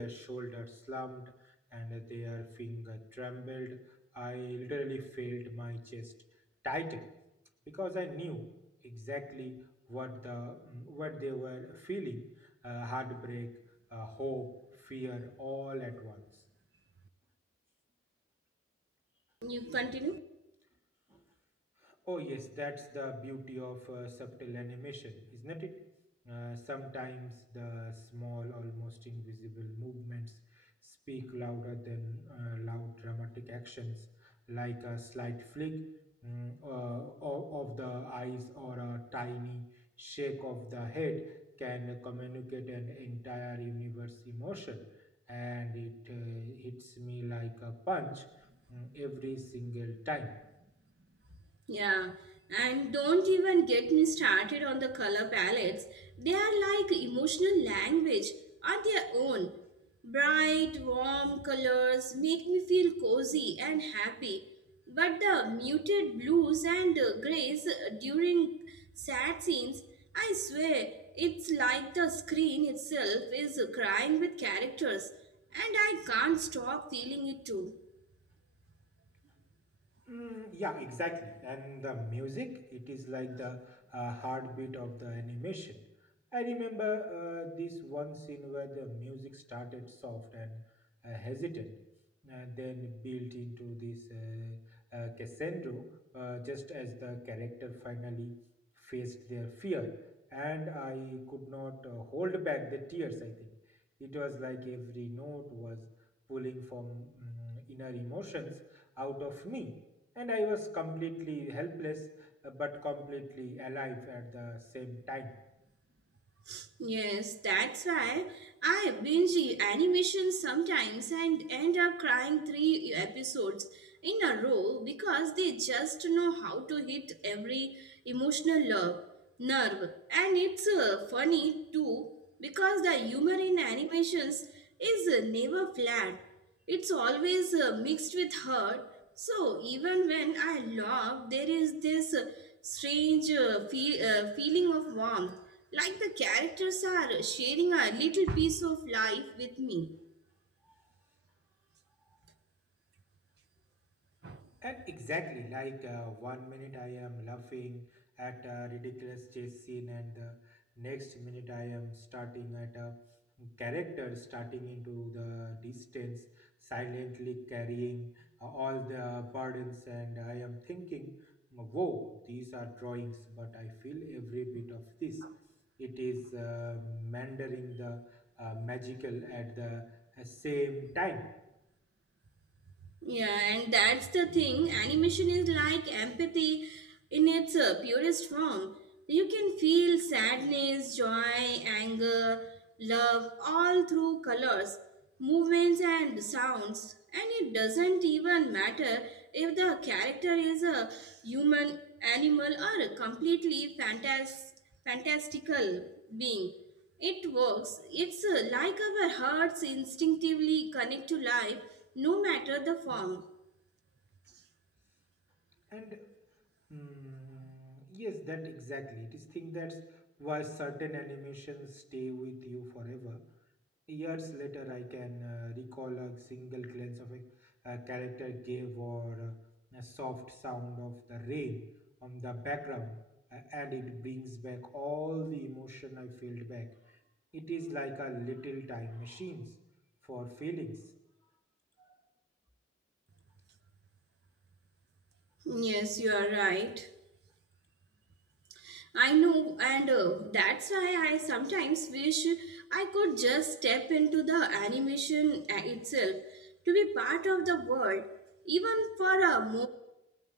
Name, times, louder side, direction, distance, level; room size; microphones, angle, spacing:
voice 1, 0.0-3.8 4.1-6.1 6.6-7.0 7.7-8.4 8.8-13.5 13.9-14.5 14.8-16.2 21.1-21.2 21.8-25.8 26.2-35.8 36.2-39.6 40.0-44.8 45.3-48.2 48.7-50.4 80.1-85.8 86.3-90.6 91.0-91.7 92.2-94.6 94.9-95.9 96.1-98.3 98.8-99.9 100.3-103.5 104.0-105.8 106.3-109.7 110.1-115.3 154.6-157.8 158.2-162.9 163.4-171.1 171.5-175.2 175.8-178.0 178.4-179.8 180.2-181.3 215.7-216.1 216.7-223.2 223.9-229.3 229.7-231.6 232.0-233.0 233.3-237.0 237.3-239.5 240.1-240.8 241.9-242.0, equal, 10° right, 3.2 m, -40 dB
voice 2, 19.4-20.2 51.7-52.2 52.5-59.5 60.0-64.4 64.9-68.8 69.0-69.8 70.1-75.1 75.5-77.8 116.5-129.0 129.4-132.1 132.4-134.4 134.8-136.2 136.7-138.9 139.2-142.4 142.6-145.4 145.7-149.9 154.2-154.4 183.0-188.7 189.1-192.5 192.8-194.8 195.2-204.4 204.9-206.5 207.0-211.6 212.0-213.2 245.4-246.9 248.6-256.2 256.7-258.1 258.4-259.7, right 4 dB, 60° right, 1.1 m, -30 dB
20.5 x 18.5 x 9.3 m
head